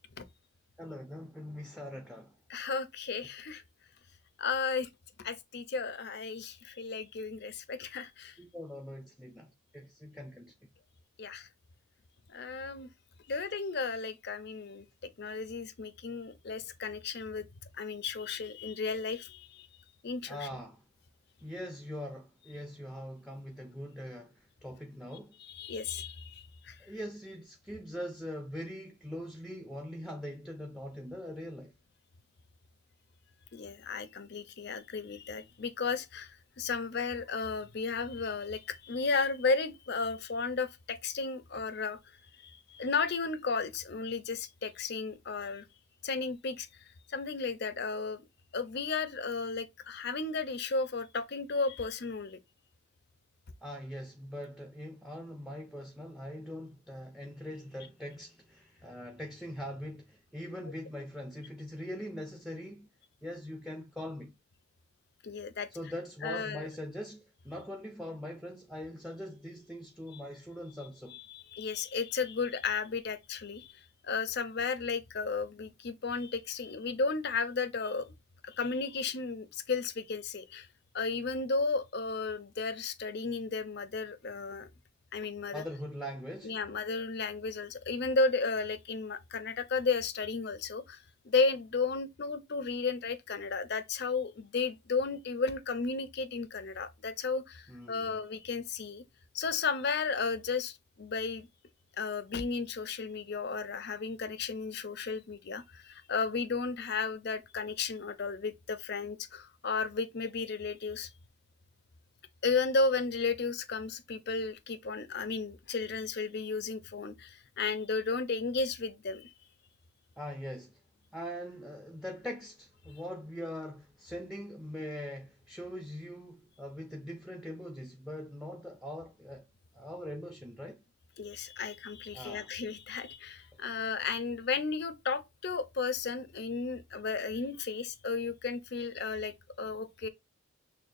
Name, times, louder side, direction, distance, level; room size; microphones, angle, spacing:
voice 1, 0.8-2.3 8.4-10.5 20.3-20.8 21.4-25.3 26.8-31.7 53.6-62.9 63.2-64.3 65.7-71.2 85.5-86.5 97.7-98.2 120.2-120.8 121.1-129.5 129.7-130.8 132.1-132.5 133.6-133.8, equal, ahead, 0.5 m, -42 dB
voice 2, 2.5-3.6 4.4-4.9 5.2-8.4 11.2-11.5 12.3-12.9 13.3-17.5 17.8-19.7 20.0-20.5 25.4-26.8 33.5-42.0 42.4-45.6 46.0-46.7 47.1-48.2 48.5-52.4 65.2-65.7 66.2-66.7 70.1-70.2 71.1-78.1 78.4-80.7 80.9-84.7 85.1-85.6 86.4-91.0 91.2-99.0 99.3-101.5 102.0-111.1 112.4-119.3 131.2-140.1, left 4 dB, 50° left, 0.5 m, -34 dB
6.4 x 2.2 x 2.5 m
head